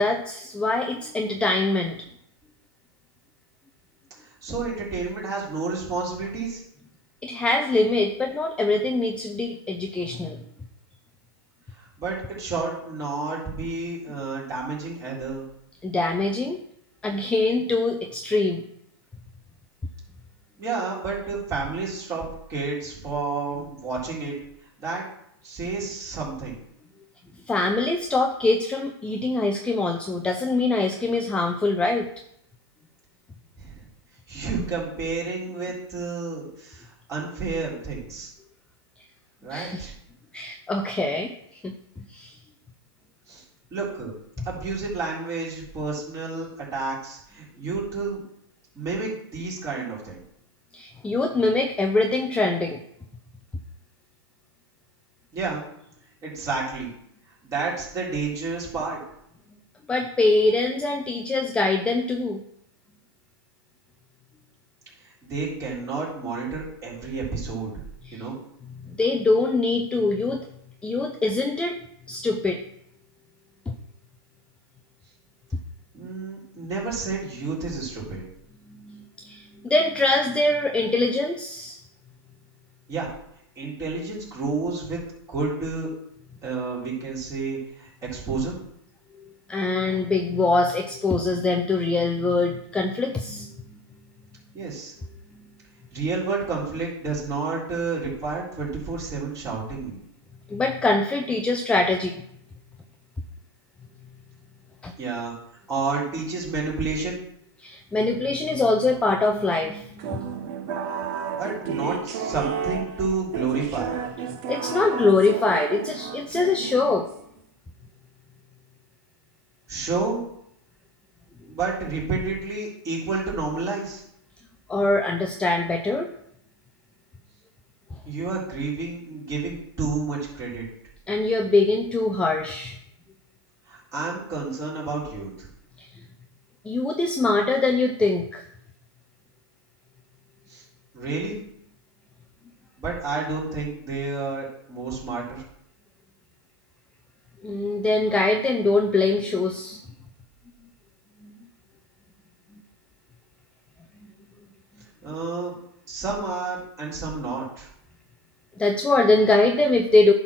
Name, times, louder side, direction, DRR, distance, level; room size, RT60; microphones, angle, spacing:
voice 1, 0.0-2.0 7.2-10.4 15.8-16.6 17.0-18.6 27.5-32.1 39.5-39.9 40.3-42.4 44.4-44.5 50.7-52.8 59.9-62.4 68.0-68.2 68.9-70.4 70.8-71.8 72.1-72.6 73.7-73.8 78.7-81.8 89.5-93.5 100.5-102.2 104.8-104.9 107.6-110.3 114.5-117.1 124.7-126.1 131.1-132.8 135.8-135.9 136.6-138.5 147.4-149.8 151.2-151.3 158.6-160.1, left 2 dB, 5° left, 3 dB, 0.5 m, -23 dB
voice 2, 4.4-6.6 11.8-15.4 20.6-24.3 24.8-25.1 25.4-26.6 33.6-33.8 34.3-38.3 39.4-39.9 43.3-43.4 43.7-44.1 44.4-48.2 48.7-50.2 55.3-55.6 56.2-56.9 57.4-59.0 65.0-67.7 68.1-68.4 75.9-78.2 82.9-83.1 83.6-85.0 85.3-85.9 86.4-88.6 94.5-94.9 95.9-100.0 105.0-105.4 105.7-107.2 111.4-114.0 119.7-120.2 121.5-124.0 128.0-130.7 133.7-135.5 140.5-140.6 140.9-141.4 142.8-145.4 155.0-155.6 155.9-157.7, right 4 dB, 20° right, -5 dB, 3.9 m, -30 dB
sound 1, 110.0-117.4, right 6 dB, 40° right, 1.1 m, -32 dB
10.5 x 3.9 x 6.1 m, 0.74 s
hypercardioid pair, 140°, 14 cm